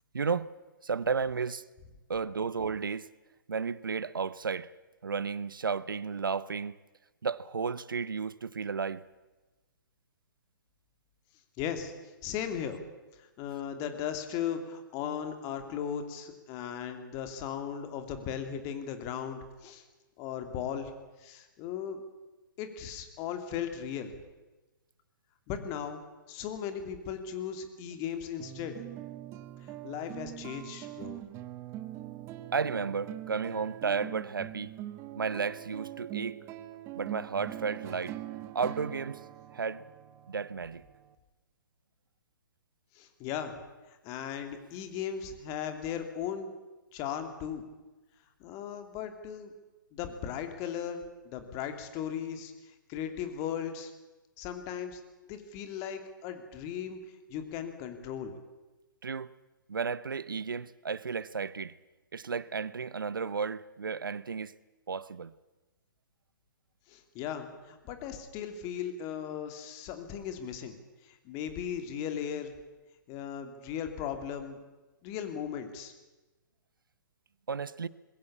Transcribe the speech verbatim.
You know, sometimes I miss uh, those old days when we played outside, running, shouting, laughing. The whole street used to feel alive. Yes, same here. Uh, the dust uh, on our clothes and the sound of the bell hitting the ground or ball, uh, it's all felt real. But now, so many people choose e-games instead. Life has changed, bro. I remember coming home tired but happy. My legs used to ache, but my heart felt light. Outdoor games had that magic. Yeah, and e-games have their own charm too. Uh, but uh, the bright color, the bright stories, creative worlds, sometimes they feel like a dream you can control. True, when I play e games, I feel excited. It's like entering another world where anything is possible. Yeah, but I still feel uh, something is missing. Maybe real air, uh, real problem, real moments. Honestly,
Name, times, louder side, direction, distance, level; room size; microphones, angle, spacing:
voice 1, 0.1-0.5 0.8-1.6 2.1-3.1 3.5-4.7 5.0-6.8 7.2-9.0 32.5-34.7 35.2-36.4 36.9-38.2 38.5-39.2 39.5-39.8 40.3-40.8 59.0-59.3 59.7-61.7 62.1-64.5 64.9-65.3 77.5-77.9, right 5 dB, 75° right, 0.8 m, -33 dB
voice 2, 11.6-12.8 13.2-19.8 20.2-20.9 21.2-22.0 22.6-24.1 25.5-26.0 26.3-28.8 29.6-31.2 42.9-43.5 43.9-46.5 46.9-47.6 48.4-49.5 49.9-52.5 52.9-53.9 54.4-55.0 55.3-57.0 57.3-58.3 66.9-70.7 71.0-72.6 73.1-74.6 75.0-75.9, left 8 dB, 30° left, 2.6 m, -37 dB
sound 1, 28.4-41.1, right 13 dB, 25° right, 1.0 m, -43 dB
21.0 x 16.0 x 8.5 m
figure-of-eight pair, 125°, 11 cm